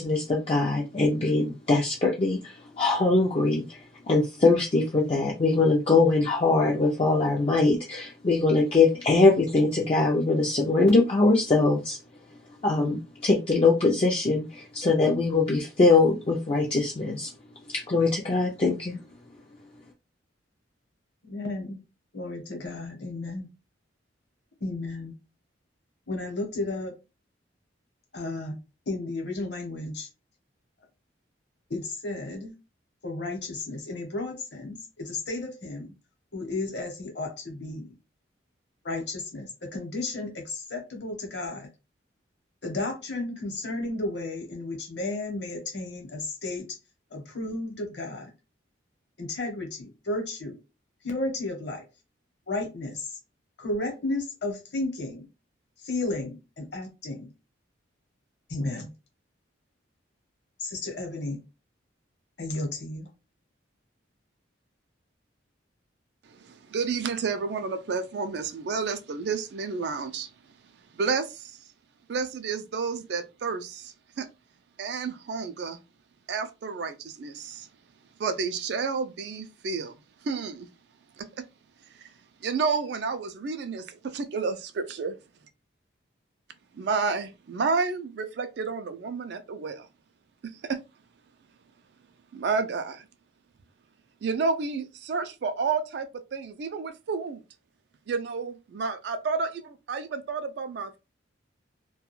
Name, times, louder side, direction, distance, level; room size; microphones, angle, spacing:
voice 1, 0.0-12.0 12.6-17.3 17.7-19.0, left 3 dB, 30° left, 0.3 m, -22 dB
voice 2, 21.2-21.8 22.1-23.5 24.6-25.1 26.1-26.9 28.1-28.6 28.9-30.1 31.7-32.5 33.0-35.9 36.3-37.9 38.8-41.7 42.6-46.7 47.1-48.3 49.2-50.6 51.0-51.8 52.5-53.2 53.6-55.3 55.8-57.3 58.5-58.9 60.6-61.4 62.4-63.1, left 2 dB, 60° left, 0.9 m, -33 dB
voice 3, 66.3-70.3 70.9-71.6 72.1-74.3 74.8-75.8 76.3-77.7 78.2-80.0 80.2-80.7 81.2-81.4 82.0-82.1 82.4-85.2 86.7-89.9 90.6-90.8 92.3-93.1 94.2-97.4 98.1-101.0, right 4 dB, 60° right, 0.3 m, -30 dB
2.3 x 2.2 x 3.0 m
head